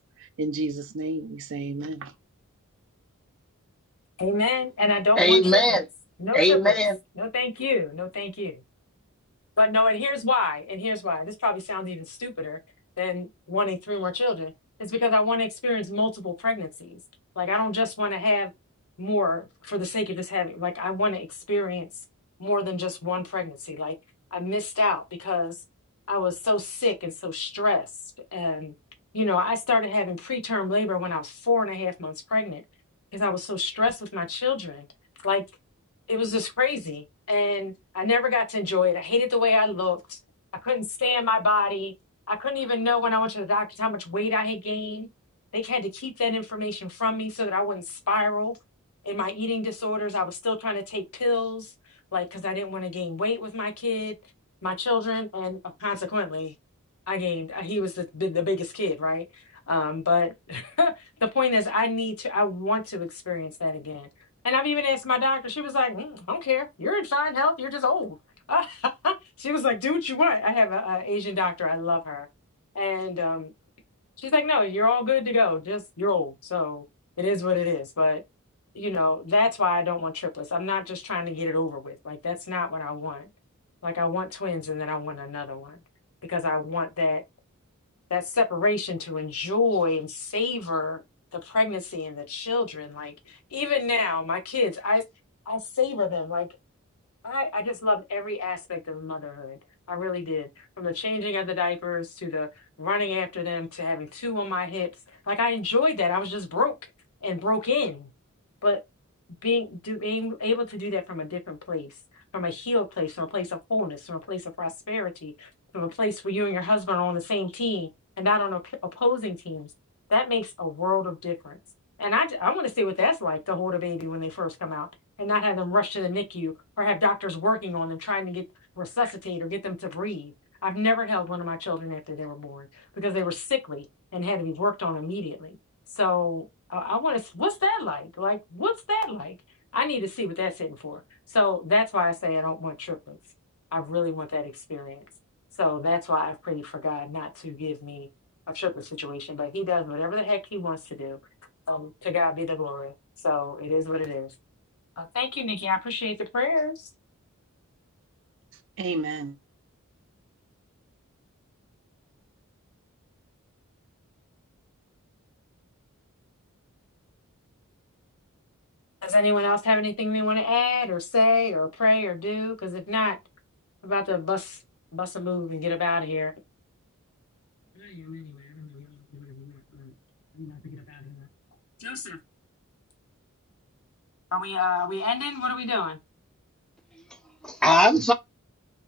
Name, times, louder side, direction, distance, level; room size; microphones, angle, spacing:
voice 1, 0.4-2.1 158.8-159.3, right 2 dB, 60° right, 0.5 m, -30 dB
voice 2, 4.2-5.8 6.2-6.8 7.1-8.6 9.6-12.6 13.0-14.5 14.8-17.0 17.4-18.5 19.0-21.9 22.4-24.0 24.3-25.5 26.1-27.9 28.3-28.7 29.1-32.6 33.1-34.9 35.2-35.4 36.1-40.2 40.6-41.9 42.3-45.1 45.5-48.5 49.0-51.7 52.1-54.1 54.6-56.5 57.1-59.2 59.7-64.1 64.4-68.2 68.5-72.3 72.7-73.5 74.2-76.8 77.2-78.2 78.7-83.3 83.8-85.8 86.3-87.2 88.1-91.0 91.3-95.0 95.5-96.5 97.2-99.6 99.9-100.5 100.8-102.5 102.8-104.9 105.3-106.7 107.2-108.1 108.6-108.8 109.4-111.9 112.3-117.9 118.2-118.6 119.0-119.7 120.1-121.6 122.0-124.9 125.2-128.4 128.8-130.3 130.6-132.7 133.0-133.9 134.1-135.6 136.0-136.4 136.7-139.4 139.7-141.0 141.3-143.2 143.7-145.0 145.6-148.1 148.5-151.2 151.7-152.9 153.2-154.3 155.0-156.7 169.0-173.2 173.8-174.6 174.9-176.3 177.7-179.9 180.3-181.3 181.8-182.2 184.3-186.0, left 3 dB, 80° left, 1.1 m, -26 dB
voice 3, 5.2-5.8 6.3-6.9 187.4-188.1, left 1 dB, 5° left, 0.4 m, -19 dB
5.4 x 2.2 x 2.6 m
head